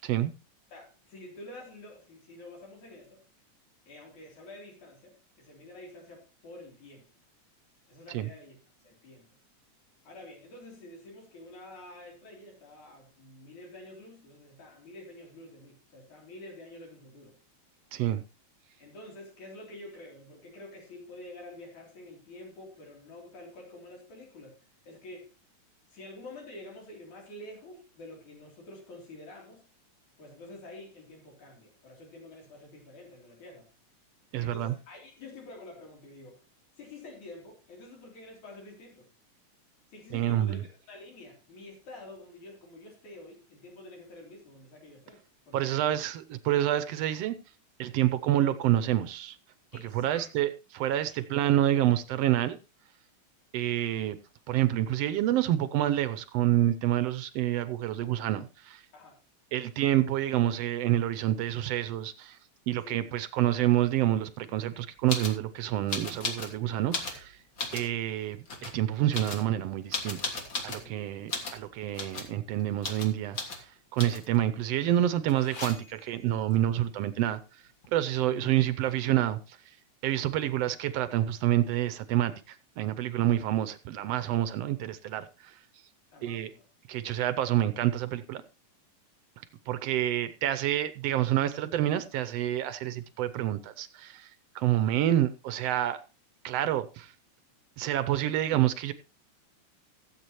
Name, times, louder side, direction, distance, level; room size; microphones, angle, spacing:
voice 1, 0.7-3.2 3.9-7.1 7.9-8.6 8.8-9.3 10.0-17.3 18.8-24.6 24.9-25.3 25.9-29.7 30.2-33.7 34.4-36.4 36.8-39.1 39.9-40.6 40.9-46.0 49.7-50.3 51.1-51.8 58.9-59.2 62.8-63.2 70.7-71.1 86.1-86.7, left 2 dB, 80° left, 5.0 m, -48 dB
voice 2, 17.9-18.2 34.3-34.7 40.1-40.6 45.5-47.4 47.8-49.4 49.9-52.6 53.5-54.2 54.5-58.8 59.5-62.4 62.7-67.4 67.7-70.3 70.6-77.4 77.9-79.6 80.0-85.6 86.2-86.5 86.9-88.4 89.7-96.0 96.4-97.1 97.8-98.9, right 12 dB, 75° right, 1.5 m, -28 dB
sound 1, 65.1-65.4 65.9-66.5 66.8-67.9 68.4-68.7 69.1-70.9 71.3-71.6 71.9-72.3 72.8-73.1 73.3-73.6 74.0-74.4 75.3-76.0 77.8-77.9 78.1-78.7, left 3 dB, 35° left, 1.6 m, -36 dB
16.5 x 8.2 x 3.1 m
omnidirectional pair, 3.4 m